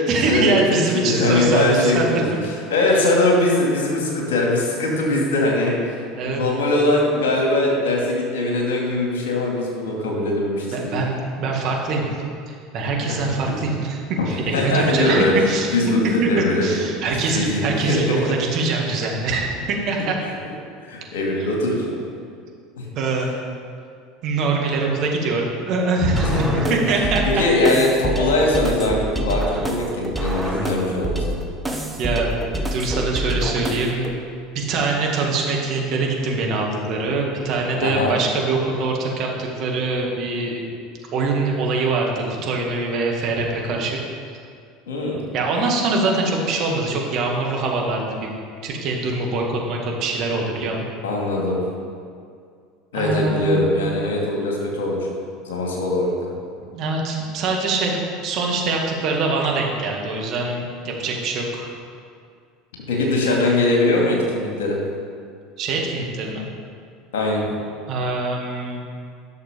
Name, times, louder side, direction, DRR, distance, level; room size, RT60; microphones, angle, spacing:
voice 1, 0.1-2.0 6.2-6.4 10.7-12.1 12.5-20.2 22.9-23.3 24.2-27.4 29.5-29.6 32.0-34.2 34.5-40.6 41.1-44.0 45.3-48.3 48.6-50.8 52.9-53.7 56.7-61.7 65.6-66.5 67.9-68.8, right 3 dB, 50° right, -1 dB, 2.0 m, -23 dB
voice 2, 0.9-2.4 2.7-6.0 6.2-11.0 13.0-13.2 13.5-13.6 14.5-16.8 17.3-18.3 20.9-22.0 22.8-22.9 26.2-31.4 37.8-38.1 44.9-45.2 51.0-51.6 52.9-55.0 55.4-56.1 62.9-64.8 67.1-67.4, left 2 dB, 70° left, -1 dB, 2.4 m, -21 dB
sound 1, 26.2-34.1, right 1 dB, 5° right, 1.2 m, -27 dB
11.5 x 6.6 x 5.2 m, 2.2 s
hypercardioid pair, 75°, 0 cm